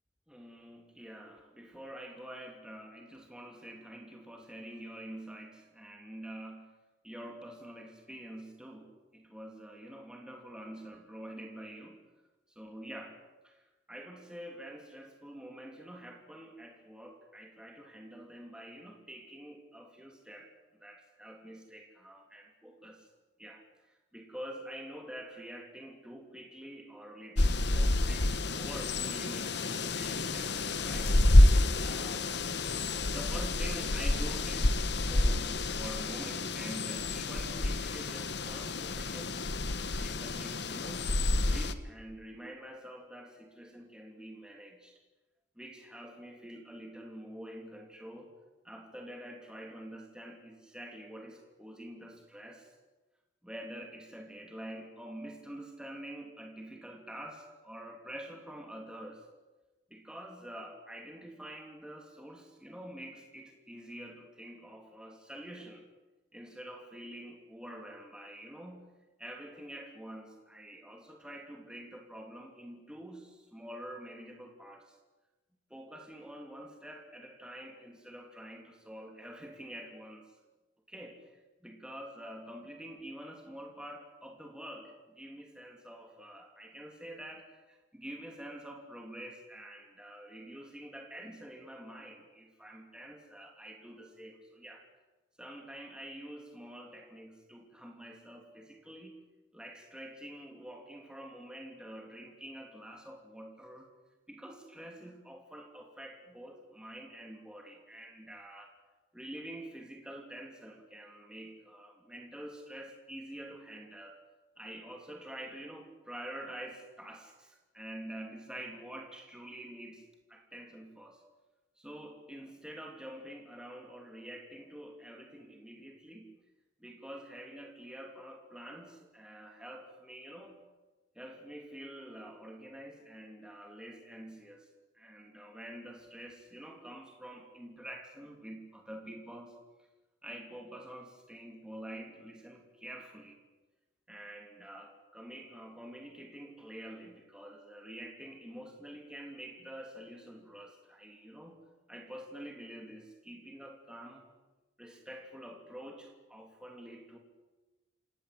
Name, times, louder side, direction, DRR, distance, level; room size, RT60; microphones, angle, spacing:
voice 1, 0.3-6.8 7.0-12.0 12.5-13.2 13.4-23.1 23.4-32.3 32.6-32.8 33.1-34.8 35.1-45.0 45.5-48.3 48.6-52.7 53.4-59.3 59.9-65.9 66.3-68.9 69.2-75.0 75.7-80.2 80.9-94.8 95.4-99.2 99.5-103.9 104.3-108.7 109.1-114.2 114.6-121.2 121.8-126.3 126.8-130.6 131.1-134.7 134.9-139.5 140.2-143.4 144.1-151.6 151.9-154.3 154.8-157.2, right 1 dB, 5° right, 1 dB, 3.1 m, -47 dB
softwind-birds, 27.4-41.7, left 2 dB, 60° left, 1.3 m, -28 dB
28.0 x 17.5 x 8.4 m, 1.1 s
head